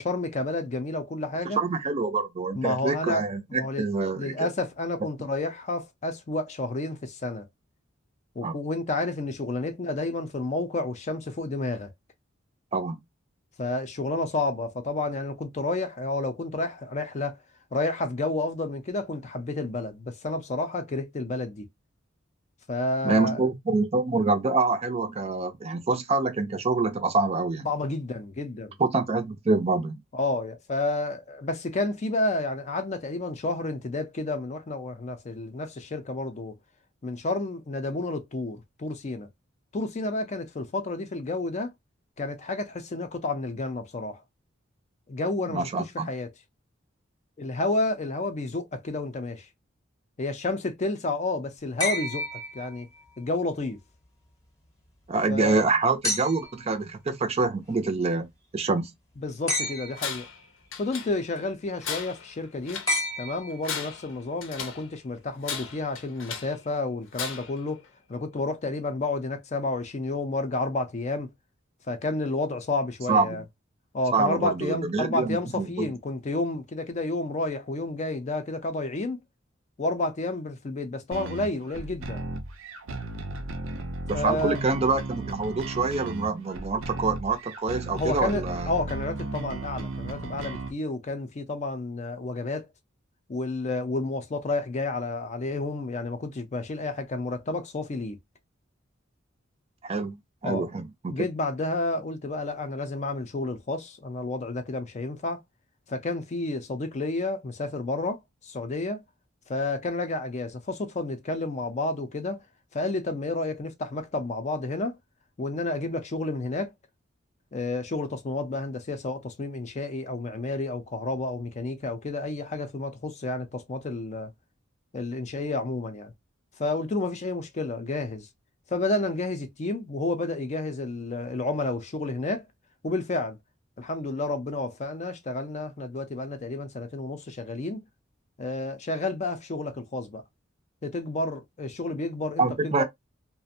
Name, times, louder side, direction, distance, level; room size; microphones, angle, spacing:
voice 1, 0.0-1.6 2.6-3.2 3.5-3.9 4.2-7.5 8.4-11.9 13.6-17.4 17.7-21.7 22.7-23.4 27.7-28.7 30.1-36.6 37.0-39.3 39.7-41.7 42.2-44.2 45.1-45.6 45.9-46.3 47.4-49.5 50.2-52.9 53.2-53.8 55.3-55.6 59.2-60.3 60.8-62.8 63.2-67.8 68.1-71.3 71.9-73.4 73.9-79.2 79.8-82.2 84.1-84.6 87.9-92.7 93.3-98.2 100.4-100.7 101.1-105.4 105.9-109.0 109.5-112.4 112.7-115.0 115.4-116.7 117.5-124.3 124.9-126.1 126.6-128.3 128.7-132.5 132.8-133.4 133.8-137.8 138.4-140.2 140.8-142.8, left 2 dB, 35° left, 0.4 m, -30 dB
voice 2, 1.5-4.5 8.4-8.5 12.7-13.0 23.0-27.7 28.8-30.0 45.5-46.1 55.1-58.9 73.1-73.4 74.1-75.9 84.1-88.7 99.8-100.2 100.4-100.9 101.2-101.3 142.4-142.8, right 3 dB, 30° right, 0.4 m, -26 dB
Wine Glass Klink, 51.8-53.2 56.0-56.7 59.5-60.3 62.9-63.9 65.5-65.6, left 1 dB, 20° left, 0.8 m, -31 dB
Tools, 60.0-60.4 60.7-61.4 61.8-63.0 63.5-64.9 65.4-66.6 67.1-67.6, left 6 dB, 75° left, 0.6 m, -36 dB
sound 1, 81.1-90.7, right 2 dB, 85° right, 0.5 m, -35 dB
2.4 x 2.1 x 2.6 m
head